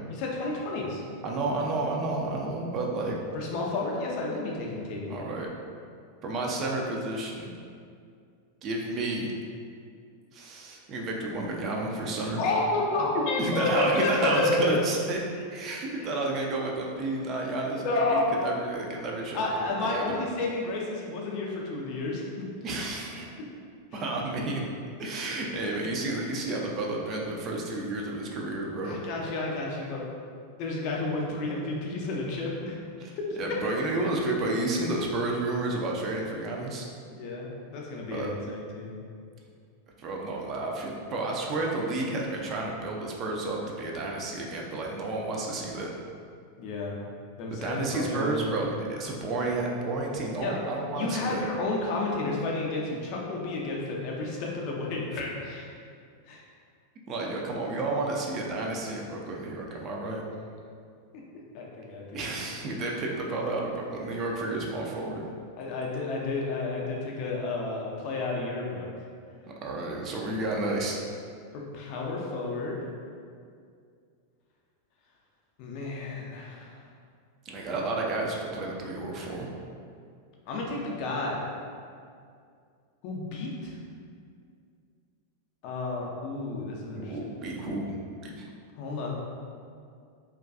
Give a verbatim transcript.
You said twenty twenties. I know, I know, I know, I know, but like... For small forward, yes, I will be taking K D. Alright. For my center position, give me... Give me Victor Wembanyama for center. Oh! You thought I was gonna say... You thought I was gonna go with Embiid, not Giannis. No. Get that, get that shit. Uh, my only saving grace is he wasn't here for two of the years. But I mean... Hey, man, you see, you see how the Butler been the first two years of his career, bro. I got you, I got you, bro. There's a guy who won three M V Ps in a chip. Yeah, bro, you know what was great, but you seen those Spurs rumors about trading for Giannis? Yeah, that's gonna be uh, insane too. Bro, no laugh. Bro, I swear the league has been trying to build the Spurs up to be a dynasty again, but like no one wants to see that. Yeah. The dynasty Spurs, bro, it's a boring, boring team. No yeah, one you have your own commentators fighting against you. Chuck will be against it every step of the way. Like, yo, come on, we all want to see a dynasty in Brooklyn, New York. Am I right? I think I did. You did pick the belt out of Brooklyn, New York for your small forward. I, I did, I did, I, I did take a uh, play out of Europe. All right, so what you got next? For power forward, man. I got a lot of guys who play the three or four. I'm gonna take the guy who beat. Uh, ooh, this is interesting. Be cool. Hold on.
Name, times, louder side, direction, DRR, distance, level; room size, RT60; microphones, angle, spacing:
voice 1, 0.1-1.0 3.3-5.2 12.4-14.7 16.0-16.1 17.7-18.3 19.3-22.4 23.4-23.5 23.9-24.0 28.8-30.0 30.6-32.8 37.1-39.0 46.6-47.0 47.4-48.6 50.4-50.6 50.9-55.7 56.3-56.4 61.5-62.2 65.6-68.9 71.7-72.8 75.6-76.7 80.5-81.4 83.0-83.8 85.6-87.2 88.8-89.1, left 2 dB, 45° left, -2 dB, 0.4 m, -31 dB
voice 2, 1.2-3.2 5.1-5.5 6.2-7.5 8.6-9.3 10.3-12.4 13.4-15.2 15.5-20.2 22.6-23.3 23.9-24.6 25.0-29.0 33.0-33.1 33.4-36.9 38.1-38.3 40.0-45.9 47.5-51.5 55.1-55.3 57.1-60.2 62.1-65.3 69.6-71.0 77.5-79.5 86.9-88.0 88.2-88.5, right 2 dB, 35° right, -1 dB, 0.3 m, -31 dB
2.3 x 2.2 x 2.4 m, 2.3 s
figure-of-eight pair, 90°, 0 cm